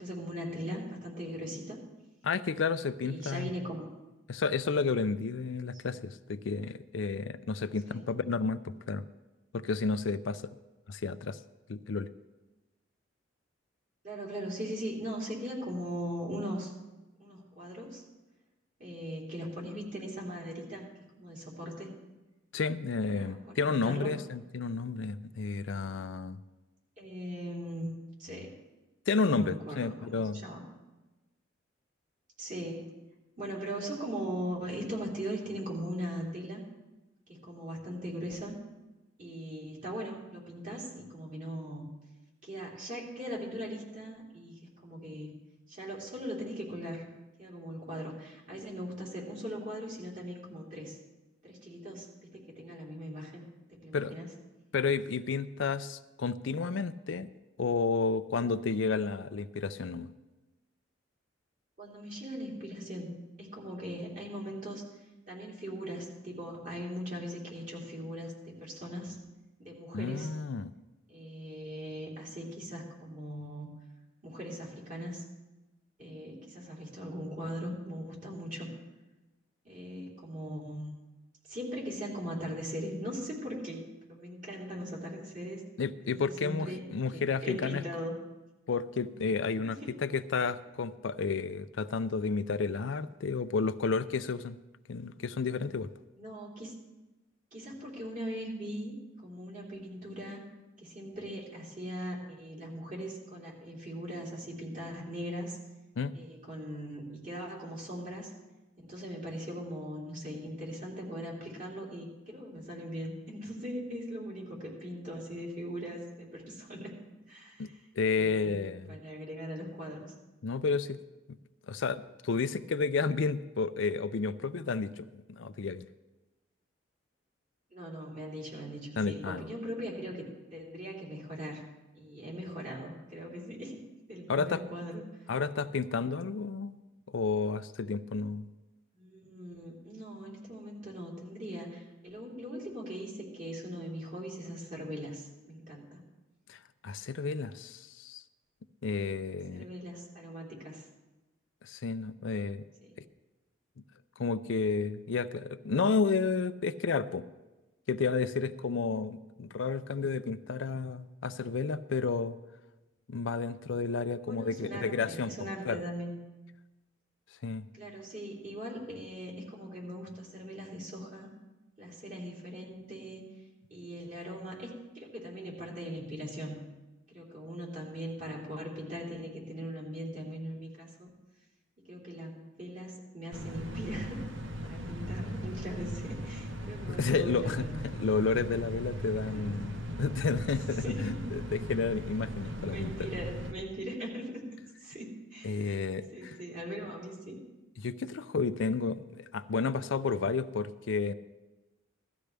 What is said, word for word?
Hace como una tela bastante gruesita Ah, es que claro, se y ya pinta. viene como, Eso, eso es lo que aprendí de las clases, de que eh, no se pinta en sí. papel normal, pues claro, porque si no se pasa hacia atrás el, el óleo. Claro, claro, sí, sí, sí. No, sería como unos, unos cuadros eh, que los pones, viste, en esa maderita que es como de soporte Sí, para, eh, para tiene un nombre, pintarlo. ese, tiene un nombre, era... Em, sí, Tiene un no me nombre, sí, acuerdo cómo se pero... llama. Sí. Bueno, pero son como, estos bastidores tienen como una tela que es como bastante gruesa y está bueno, lo pintas y como que no queda, ya queda la pintura lista y es como que ya lo, solo lo tenés que colgar, queda como el cuadro. A veces me gusta hacer un solo cuadro y si no también como tres, tres chiquitos, viste, que tengan la misma imagen, ¿te lo Pero, imaginas? pero ¿y, y pintas continuamente o cuando te llega la, la inspiración nomás? Cuando me llega la inspiración, es como que hay momentos, también figuras, tipo, hay muchas veces que he hecho figuras de personas, de mujeres, Mm, eh, así quizás como mujeres africanas, eh, quizás has visto algún cuadro, me gusta mucho, eh, como siempre que sean como atardeceres, no sé por qué, pero me encantan los atardeceres, ¿Y, y por entonces qué mu- siempre he, mujeres he africanas? pintado. ¿Porque eh, hay un artista que está compa- eh, tratando de imitar el arte o por los colores que se usan, que, que son diferentes igual? No, quiz- quizás porque una vez vi como una pintura que siempre hacía eh, las mujeres con la- en figuras así pintadas negras ¿Mm? eh, con, y quedaba como sombras. Entonces me pareció como, no sé, interesante poder aplicarlo y creo que me salen bien. Entonces es lo único que pinto así de figuras de personas eh, Eh, para agregar a los cuadros. no, pero sí. O sea, tú dices que te quedan bien por eh, opinión propia, te han dicho. No, te queda bien. No, no, me han dicho, me han dicho. Te han dicho, Sí, ah, opinión no. propia creo que tendría que mejorar y he mejorado, creo que sí, del ¿Ahora estás, primer cuadro. ahora estás pintando algo o hace tiempo no? Mm, no, en este momento no, tendría. Eh, Lo, lo último que hice, que es uno de mis hobbies, es hacer velas. Me encanta. Hacer velas. Hacer Eh, velas aromáticas. sí, no, eh, Sí. es como que, ya, claro. No, eh, es crear, po. ¿Qué te iba a decir? Es como raro el cambio de pintar a, a hacer velas, pero va dentro del área como Bueno, de, es un cre- de arte, creación, es un pues, arte claro. también. Sí. Claro, sí, igual eh, es como que me gusta hacer velas de soja, la cera es diferente y el aroma, es, creo que también es parte de la inspiración. Creo que uno también para poder pintar tiene que tener un ambiente, al menos en mi caso, y creo que las velas me hacen inspirar para pintar muchas veces. Creo que va todo de Lo- la mano. los olores de la vela te dan, Sí, te, te generan imágenes para me pintar. inspiran, me inspiran. Sí, Eh, sí, sí, al menos a mí sí. ¿yo qué otro hobby tengo? Ah, bueno, he pasado por varios porque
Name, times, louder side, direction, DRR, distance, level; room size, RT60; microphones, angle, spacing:
voice 1, 0.0-1.8 3.0-3.9 7.9-8.1 14.0-16.7 17.2-18.0 18.8-20.9 21.2-21.9 23.1-24.1 27.0-27.9 28.2-28.5 29.2-30.6 32.4-32.9 33.4-36.6 37.3-38.5 39.2-41.8 42.4-45.3 45.7-47.1 47.4-51.0 51.4-52.1 52.3-53.5 53.8-54.3 61.8-64.8 65.3-69.2 69.6-70.3 71.1-73.7 74.2-75.2 76.0-78.7 79.6-80.9 81.5-83.8 84.1-85.6 86.0-88.1 89.5-89.9 96.2-96.8 97.5-98.9 99.2-100.4 100.8-105.6 106.1-108.3 108.8-116.9 117.3-117.8 118.1-120.1 127.7-131.6 131.9-133.8 134.1-135.0 138.9-146.0 149.5-150.9 152.8-152.9 164.2-166.2 167.7-171.3 171.8-173.2 173.7-176.6 177.1-181.1 181.9-184.2 184.6-187.7 189.3-189.6 190.7-191.3 192.6-194.4 194.8-195.8 196.1-197.4, equal, 40° right, -3 dB, 3.7 m, -40 dB
voice 2, 2.2-3.5 4.3-9.1 9.5-10.6 10.9-11.4 11.7-12.1 22.5-26.4 28.3-28.4 29.1-30.4 53.9-54.1 54.7-57.3 57.6-60.1 69.9-70.7 85.8-87.8 88.7-94.6 94.9-95.9 106.0-106.1 117.6-117.7 118.0-118.9 120.4-121.0 121.3-121.4 121.7-125.8 129.0-129.4 134.3-134.6 135.3-136.8 137.1-138.5 146.5-148.2 148.8-149.7 151.6-152.7 154.2-157.3 157.9-162.4 163.1-165.3 165.6-165.8 167.4-167.7 186.9-192.9 195.4-196.4 197.8-201.1, left 4 dB, 75° left, 13 dB, 0.5 m, -31 dB
sound 1, 183.3-193.5, equal, 75° right, 1.1 m, -38 dB
17.0 x 13.5 x 3.4 m, 1.1 s
head